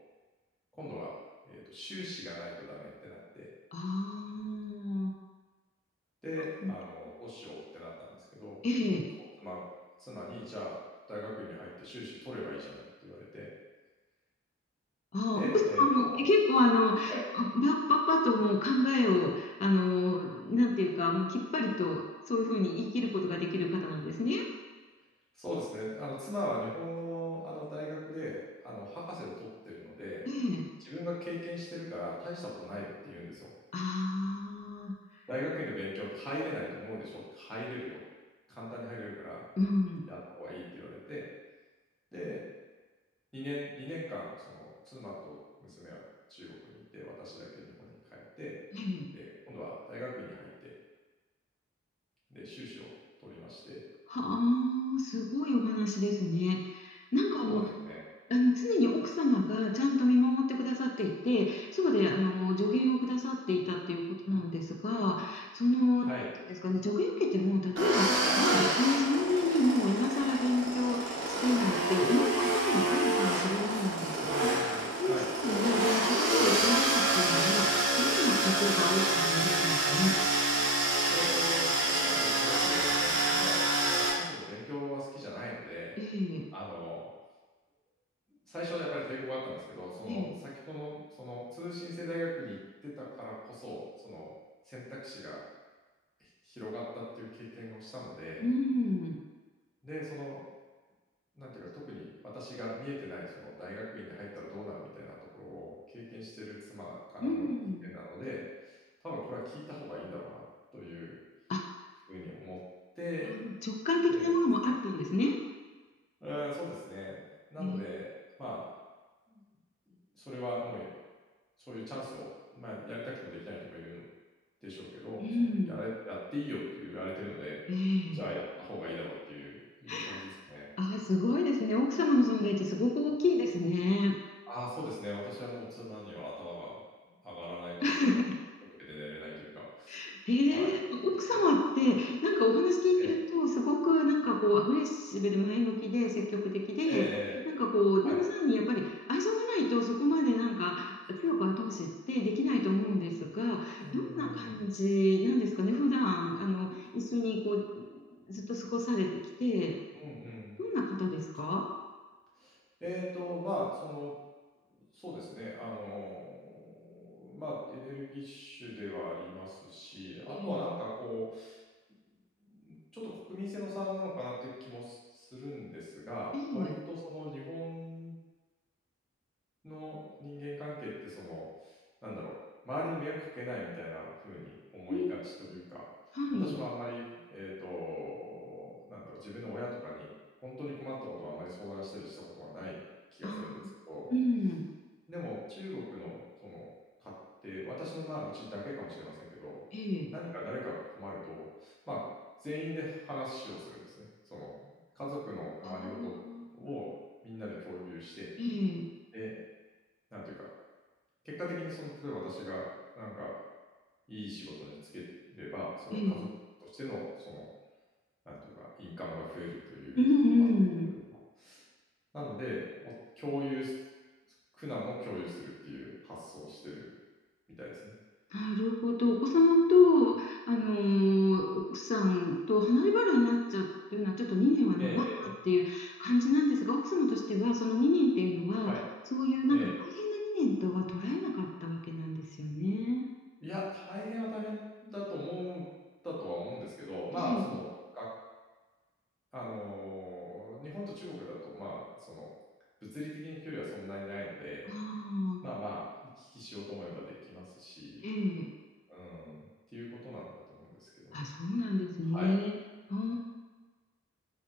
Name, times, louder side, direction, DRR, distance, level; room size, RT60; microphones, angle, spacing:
voice 1, 0.7-1.1 1.4-3.5 6.2-8.6 9.4-9.6 10.0-10.8 11.1-13.5 15.3-16.2 17.1-17.2 25.3-30.3 30.8-33.5 35.3-38.0 38.5-39.4 40.1-41.2 42.1-42.4 43.3-46.0 46.3-48.5 49.1-50.7 52.3-52.9 53.2-53.8 57.5-58.0 66.0-66.2 74.3-75.3 78.8-78.9 81.1-85.9 86.5-87.1 88.5-94.3 94.7-95.4 96.2-98.4 99.8-100.4 101.3-107.5 107.8-110.4 110.7-111.2 112.1-112.6 113.0-113.3 114.1-114.3 114.6-114.7 116.2-118.1 118.4-118.7 119.3-119.4 120.1-120.9 121.7-124.0 124.6-127.6 128.1-130.7 134.5-138.0 138.6-140.0 140.5-140.7 143.0-143.1 146.8-147.4 148.0-148.2 153.8-154.5 159.9-160.6 162.4-164.1 164.9-171.6 172.5-178.2 179.6-182.3 182.6-185.8 186.3-187.0 187.3-190.1 190.4-192.8 193.1-194.1 195.1-196.7 197.0-197.1 197.4-199.6 200.0-202.0 202.4-204.0 204.3-204.7 205.0-206.1 206.6-206.9 207.2-208.3 209.1-209.3 210.1-210.5 211.2-212.7 213.0-213.3 214.1-215.0 215.3-216.3 216.6-217.5 218.3-220.1 220.8-221.0 221.4-221.6 222.1-223.7 224.5-226.9 227.6-227.9 234.8-235.3 238.6-238.8 239.5-239.7 243.4-245.6 246.0-248.1 249.3-252.3 252.8-254.7 255.4-255.8 256.2-258.0 258.9-259.5 259.7-261.3 262.0-262.3, left 1 dB, ahead, -9 dB, 0.7 m, -41 dB
voice 2, 3.7-5.1 6.6-6.7 8.6-9.0 15.1-15.4 15.8-22.0 22.3-24.4 30.3-30.7 33.7-34.9 39.6-40.0 48.7-49.1 54.1-57.6 58.3-66.1 66.6-74.5 74.8-75.2 75.4-80.1 86.0-86.4 90.1-90.3 98.4-99.2 107.2-107.9 111.5-111.6 113.3-115.4 117.6-117.8 125.2-125.8 127.7-128.2 129.9-130.2 130.8-134.1 137.8-138.3 139.9-147.1 147.5-150.9 151.2-157.8 158.3-159.1 159.4-159.7 160.6-161.6 170.3-170.5 176.3-176.7 184.9-185.1 186.2-186.6 193.2-193.6 194.1-194.6 199.7-200.1 205.7-206.4 208.4-208.9 215.9-216.3 220.0-220.9 228.3-238.7 239.1-243.0 247.2-247.4 254.7-255.4 258.0-258.5 261.1-262.5 262.9-263.1, left 2 dB, 35° left, 1 dB, 0.3 m, -29 dB
sound 1, 67.8-84.1, right 2 dB, 75° right, 0.5 m, -28 dB
2.7 x 2.5 x 2.5 m, 1.3 s
head